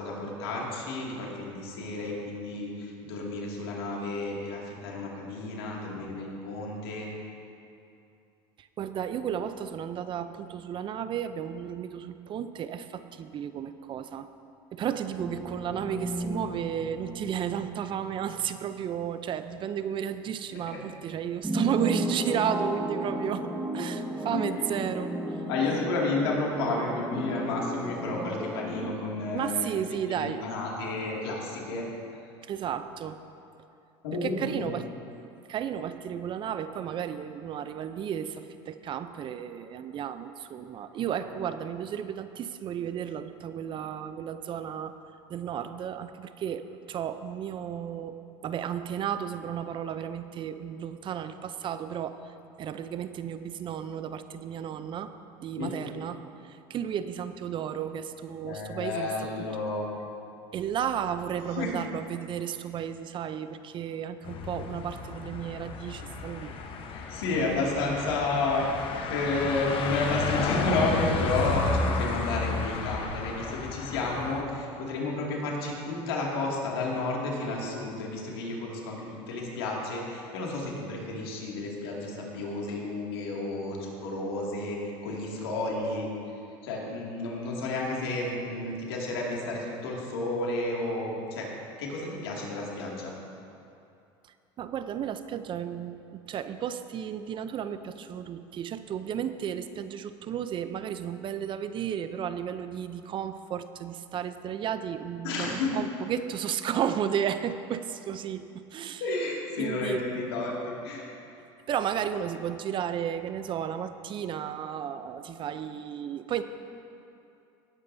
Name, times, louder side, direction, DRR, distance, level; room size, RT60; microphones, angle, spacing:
voice 1, 0.0-7.1 20.5-20.8 24.3-24.7 25.5-29.7 30.1-31.9 34.0-34.8 55.6-55.7 58.4-59.9 61.5-61.7 66.9-68.7 69.1-91.5 91.8-93.1 105.2-105.7 109.0-111.1, left 2 dB, 85° left, -2 dB, 2.2 m, -31 dB
voice 2, 8.6-14.3 14.7-25.4 29.3-30.4 32.5-33.2 34.2-34.9 35.5-44.9 45.3-48.2 48.4-55.1 55.4-59.5 60.5-66.6 94.6-109.0 109.6-110.1 111.7-116.4, right 9 dB, 40° right, 11 dB, 0.5 m, -33 dB
sound 1, 15.2-18.4 18.8-18.9 21.4-28.9, right 1 dB, 15° right, 1.5 m, -34 dB
sound 2, 64.2-74.4, left 4 dB, 45° left, 1.0 m, -32 dB
18.0 x 9.0 x 2.7 m, 2.7 s
supercardioid pair, 100°, 13 cm